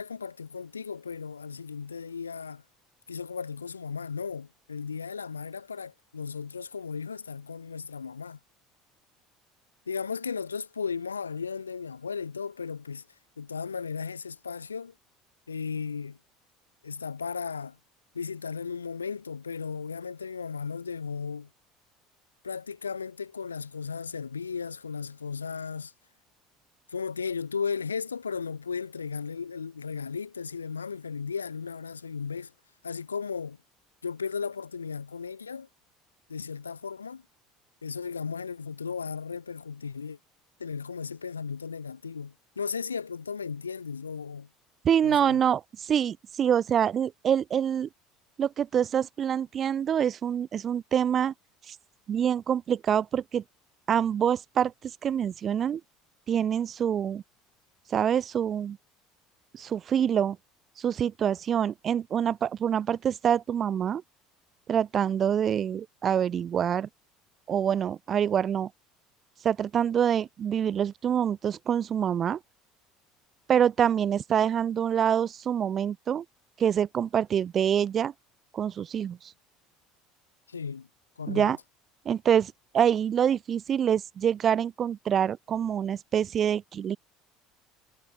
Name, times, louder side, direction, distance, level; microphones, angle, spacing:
voice 1, 0.0-2.6 3.1-8.4 9.9-13.0 13.4-14.9 15.5-16.2 16.8-17.8 18.1-21.5 22.4-25.9 26.9-32.5 32.8-33.6 34.0-35.7 36.3-37.2 37.8-40.2 40.6-44.5 45.0-45.4 80.5-80.9 81.2-81.5, left 5 dB, 85° left, 1.9 m, -35 dB
voice 2, 44.8-47.9 48.4-51.3 51.7-51.8 52.1-53.4 53.9-55.8 56.3-57.2 57.9-58.8 59.5-60.4 60.8-64.0 64.7-66.9 67.5-68.7 69.4-72.4 73.5-76.2 76.6-78.1 78.5-79.3 81.3-81.6 82.0-87.0, right 8 dB, 40° right, 1.0 m, -26 dB
figure-of-eight pair, 65°, 0 cm